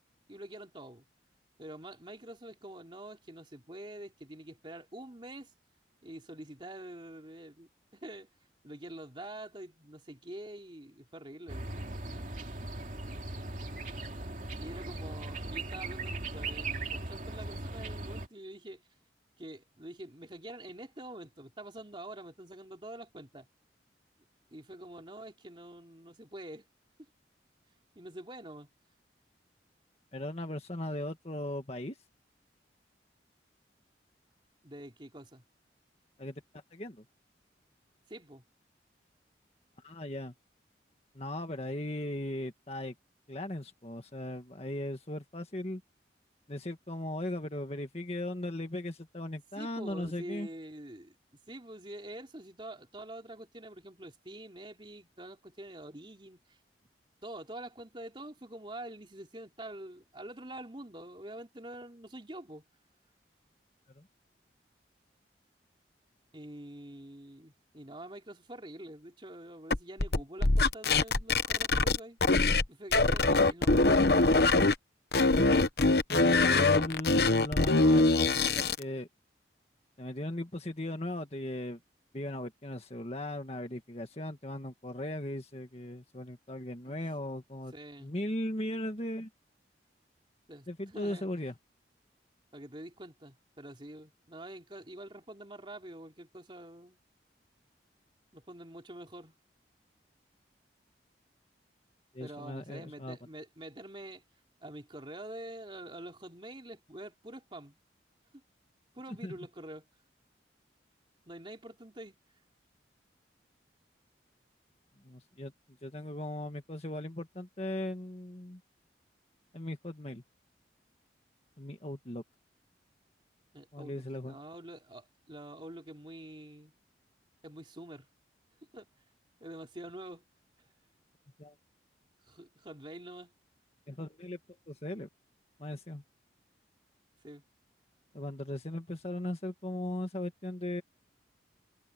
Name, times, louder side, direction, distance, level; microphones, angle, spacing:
voice 1, 0.3-1.0 1.6-5.5 6.0-8.3 8.6-11.8 14.6-18.8 19.4-23.5 24.5-26.7 28.0-28.7 34.6-35.4 38.1-38.4 49.6-51.2 51.5-56.6 57.2-62.6 66.3-72.2 72.7-73.9 86.8-87.0 87.7-88.1 90.5-91.3 92.5-97.0 98.3-99.3 102.2-104.2 104.6-107.8 108.9-109.8 111.3-112.2 123.5-126.7 127.4-128.1 128.7-128.9 129.4-130.2 130.6-130.7 132.3-133.3 137.2-137.4, right 1 dB, 30° right, 3.5 m, -46 dB
sound 1, 11.5-18.3, right 2 dB, 45° right, 2.8 m, -38 dB
voice 2, 30.1-32.0 36.2-36.4 36.7-37.0 39.8-40.3 41.1-42.9 43.3-45.8 46.5-50.5 63.9-64.0 76.1-79.1 80.0-81.8 82.1-87.7 88.0-89.3 90.7-91.5 102.1-103.2 109.1-109.3 115.0-115.5 115.8-118.6 119.5-120.2 121.6-122.2 123.7-124.4 131.4-131.5 133.9-134.4 134.7-135.1 135.6-136.0 138.1-140.8, left 1 dB, 35° left, 1.6 m, -38 dB
sound 2, 69.7-72.7 72.9-74.7 75.1-78.8, left 3 dB, 60° left, 1.1 m, -24 dB
head